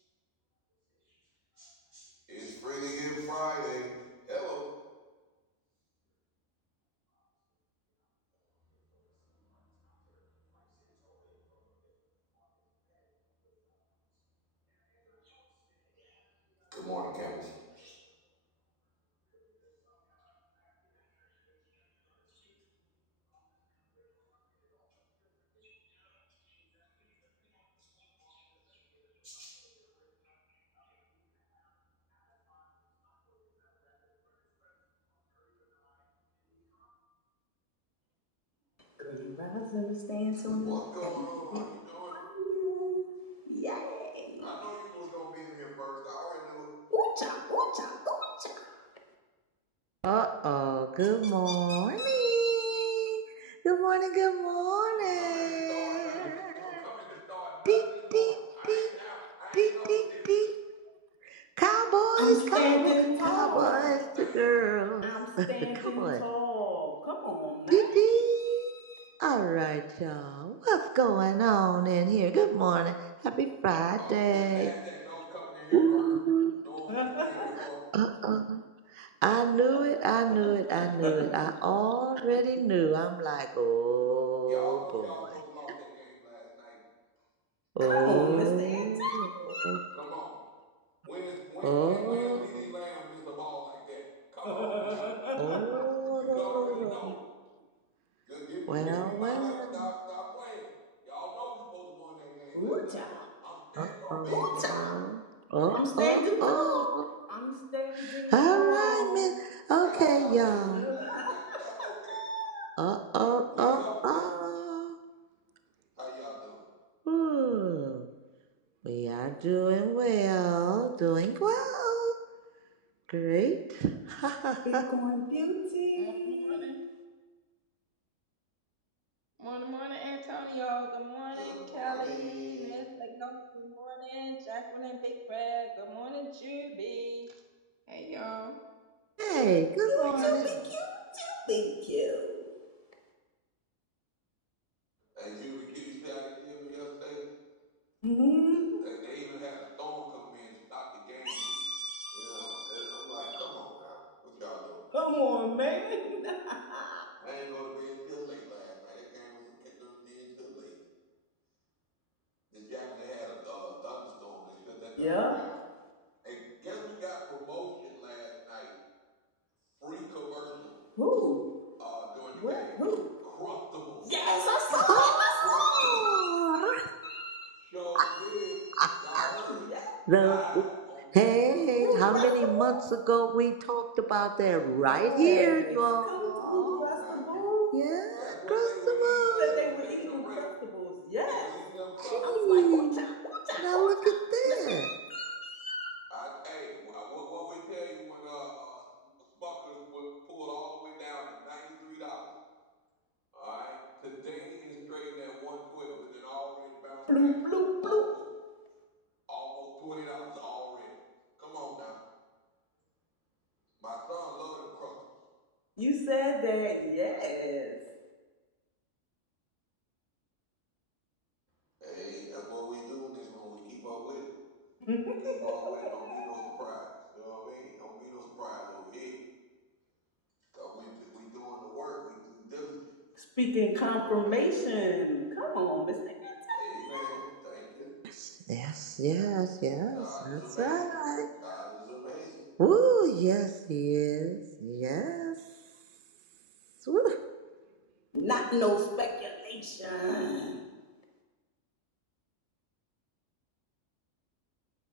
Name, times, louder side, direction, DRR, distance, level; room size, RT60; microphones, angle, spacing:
voice 1, 1.6-4.0 4.3-4.7 9.5-9.6 11.0-11.3 12.3-12.4 15.2-15.4 16.0-16.2 16.6-18.0 20.1-20.3 22.3-22.6 25.6-26.2 26.5-26.6 27.5-27.6 28.0-28.8 29.2-29.6 30.2-30.3 30.8-30.9 32.5-32.7 33.3-33.4 33.8-33.9 34.6-34.7 35.4-35.5 35.8-36.0 36.5-36.9 40.3-42.2 44.4-46.7 54.9-56.3 56.6-60.2 62.5-64.5 73.9-76.1 76.6-77.8 84.5-86.8 87.8-88.4 89.9-90.4 91.1-94.1 94.3-95.1 96.1-97.2 98.3-100.6 101.0-104.5 109.8-112.2 113.5-114.3 116.0-116.6 131.3-132.8 145.1-147.3 148.5-151.6 152.1-154.8 157.2-160.7 162.5-165.6 166.2-168.7 169.8-170.8 171.8-172.8 173.2-174.1 175.3-175.9 177.6-178.6 179.0-179.7 180.1-181.3 181.7-182.1 184.5-184.6 185.8-186.0 186.5-187.2 188.2-190.4 191.3-192.5 196.1-198.8 199.4-202.3 203.3-207.3 207.8-208.2 209.3-210.9 211.4-212.0 213.8-214.9 221.8-224.3 225.2-229.1 230.5-232.8 233.7-234.7 236.5-237.9 239.9-241.0 241.4-242.5, right 1 dB, 75° right, -5 dB, 5.3 m, -42 dB
voice 2, 39.0-41.1 41.5-41.7 42.1-43.0 43.4-44.5 46.9-48.8 51.0-51.1 51.4-53.0 62.2-63.9 65.0-67.9 68.6-69.1 76.9-77.5 79.7-79.8 80.3-81.3 87.9-89.8 94.4-95.9 102.5-103.3 104.3-104.9 105.7-107.0 107.3-109.3 110.7-112.7 124.6-126.7 139.3-139.5 139.9-142.4 148.0-148.8 151.2-153.5 154.9-157.1 165.0-165.4 171.0-171.4 172.3-173.0 174.0-177.5 178.1-178.5 179.1-179.9 181.8-182.3 182.6-182.8 184.8-185.8 186.1-187.7 189.4-191.5 192.2-194.1 194.5-195.9 207.1-208.0 215.8-217.8 224.8-225.5 225.8-226.5 233.2-237.1 248.1-250.6, equal, 30° left, 1 dB, 1.5 m, -31 dB
voice 3, 50.0-56.8 57.7-57.8 58.1-58.4 58.6-59.0 59.5-60.0 60.3-60.5 61.2-62.9 63.2-65.5 65.7-66.2 67.7-68.7 69.2-73.0 73.2-74.7 75.7-76.6 77.6-77.7 77.9-78.6 78.9-85.1 87.8-89.8 91.6-92.7 95.4-97.1 98.7-99.9 103.8-105.2 105.5-107.0 107.9-110.9 112.8-115.0 117.1-118.1 118.8-122.1 123.1-124.9 139.2-140.5 174.7-176.9 177.9-178.0 178.8-178.9 179.1-179.3 180.1-180.4 181.1-186.8 187.7-189.6 192.1-193.1 193.6-194.9 238.2-241.3 242.6-245.4 246.8-247.2, right 7 dB, 55° right, 8 dB, 0.6 m, -28 dB
voice 4, 126.0-126.8 129.4-137.3 137.9-138.6 140.0-140.6, right 3 dB, 20° right, 3 dB, 1.0 m, -38 dB
17.5 x 8.3 x 4.9 m, 1.3 s
omnidirectional pair, 1.4 m